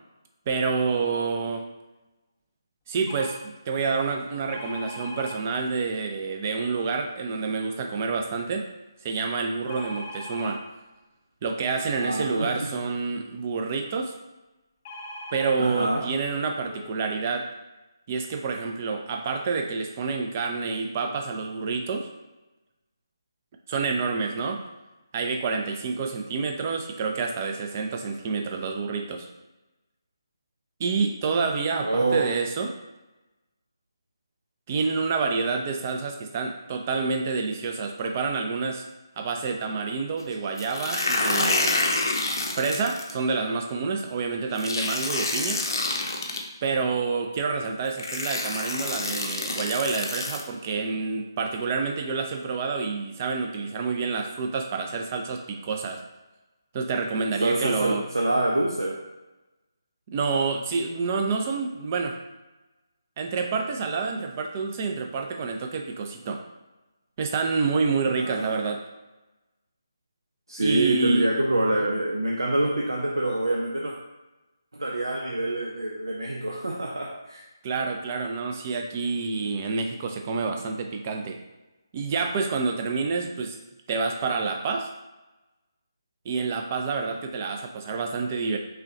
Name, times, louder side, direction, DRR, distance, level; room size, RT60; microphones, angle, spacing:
voice 1, 0.5-1.7 2.9-8.7 9.0-10.6 11.4-14.1 15.3-17.5 18.1-22.1 23.7-24.6 25.1-29.3 30.8-32.7 34.7-38.8 39.2-41.9 42.5-45.6 46.6-56.0 56.7-58.0 60.1-62.2 63.2-66.4 67.2-68.8 70.6-71.3 77.6-81.4 81.9-83.6 83.9-84.9 86.2-88.6, right 4 dB, 30° right, 4 dB, 0.5 m, -28 dB
sound 1, 3.1-3.4 4.5-5.4 9.7-10.6 14.8-15.5 16.4-16.5 16.7-16.9, left 1 dB, 25° left, 0.5 m, -39 dB
voice 2, 11.9-12.7 15.6-16.1 31.8-32.3 57.4-59.0 68.2-68.5 70.5-73.9 74.7-77.4, right 1 dB, 85° right, -2 dB, 0.7 m, -26 dB
sound 2, 40.6-43.1 44.6-46.4 47.4-47.5 48.0-50.4, left 2 dB, 60° left, 0.8 m, -27 dB
5.7 x 2.4 x 3.9 m, 1.1 s
figure-of-eight pair, 155°, 2 cm